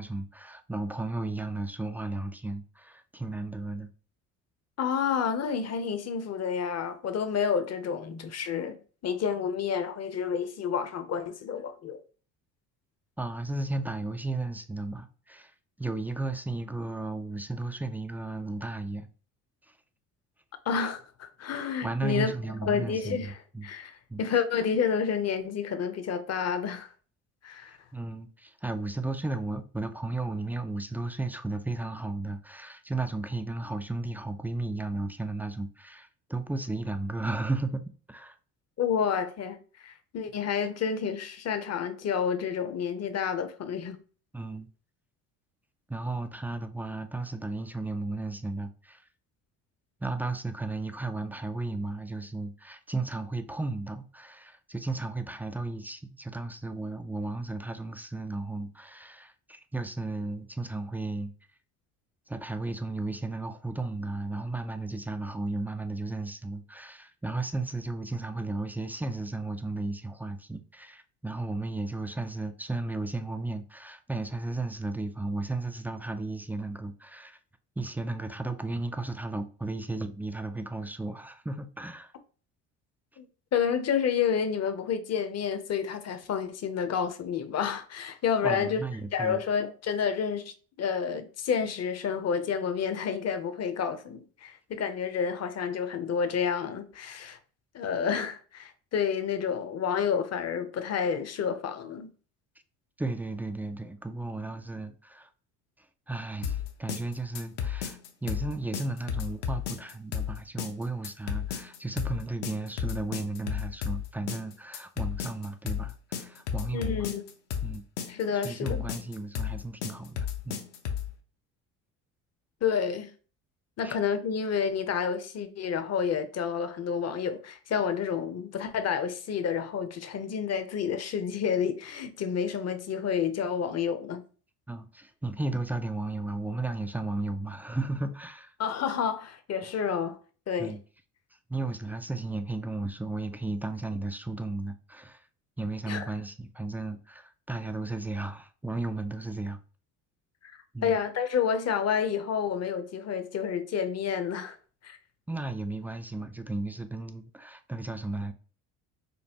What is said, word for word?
那种老朋友一样的说话聊天，挺难得的。啊，那你还挺幸福的呀，我都没有这种就是没见过面，然后一直维系网上关系的网友。啊，是之前打游戏认识的嘛，有一个是一个五十多岁的一个老大爷，啊，玩那个你的英雄联盟朋友的确，认识的。嗯你嗯朋友的确都是年纪可能比较大的。嗯，哎，五十多岁的我，我的朋友里面五十多岁处的非常好的，就那种可以跟好兄弟、好闺蜜一样聊天的那种，都不止一两个。我天，你还真挺擅长交这种年纪大的朋友。嗯，然后他的话，当时打英雄联盟认识的，然后当时可能一块玩排位嘛，就是经常会碰到，就经常会排到一起。就当时我我王者他宗师，然后又是经常会在排位中有一些那个互动啊，然后慢慢的就加了好友，慢慢的就认识了，然后甚至就经常会聊一些现实生活中的一些话题。然后我们也就算是虽然没有见过面，但也算是认识了对方。我甚至知道他的一些那个一些那个他都不愿意告诉他老婆的一些隐秘，他都会告诉我。可能正是因为你们不会见面，所以他才放心的告诉你吧。要不然哦，就是，那也是。假如说真的认识，呃，现实生活见过面，他应该不会告诉你。就感觉人好像就很多这样，呃，对那种网友反而不太设防了。对对对对对，不过我倒是，唉，感觉就是有真也真的那种无话不谈的吧，就我有啥就是不能对别人说的，我也能跟他说，反正网上嘛，对吧？网友嘛。嗯，嗯，是的，所以这种是的，关系有时候还真挺好的。嗯。对。那可能是因为你打游戏，然后也交到了很多网友。像我这种不太打游戏的，然后只沉浸在自己的世界里，就没什么机会交网友呢。啊，你可以多交点网友啊，我们俩也算网友嘛。啊，哈哈，也是哦，对，对，你有啥事情也可以跟我说，我也可以当下你的树洞的，也没什么关系，反正大家都是这样，网友们都是这样。嗯，哎呀，但是我想，万一以后我们有机会就是见面呢？那也没关系嘛，就等于是跟那个叫什么来，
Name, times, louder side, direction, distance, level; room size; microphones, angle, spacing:
voice 1, 0.0-3.9 13.2-19.1 19.7-19.8 21.8-23.7 24.1-24.2 27.7-37.8 38.1-38.4 44.3-44.7 45.9-49.0 50.0-61.3 62.3-77.4 77.8-82.1 88.4-89.4 103.0-105.3 105.8-117.1 117.6-117.8 118.4-120.6 123.8-124.0 134.7-138.5 140.6-140.8 141.5-145.2 145.6-149.6 150.7-151.0 155.3-158.3, right 2 dB, 5° right, 0.3 m, -34 dB
voice 2, 4.8-8.8 9.0-12.0 20.7-22.3 22.6-23.9 24.2-26.9 27.4-27.8 38.8-44.0 83.2-83.3 83.5-88.8 89.1-97.4 97.7-102.1 116.7-117.2 118.1-118.8 122.6-123.1 123.8-134.3 138.6-140.2 140.5-140.7 145.9-146.1 150.4-150.5 150.8-154.6 154.8-155.0, left 7 dB, 40° left, 0.7 m, -29 dB
sound 1, 106.4-121.1, left 8 dB, 70° left, 0.9 m, -33 dB
5.2 x 2.1 x 2.8 m
supercardioid pair, 75°, 41 cm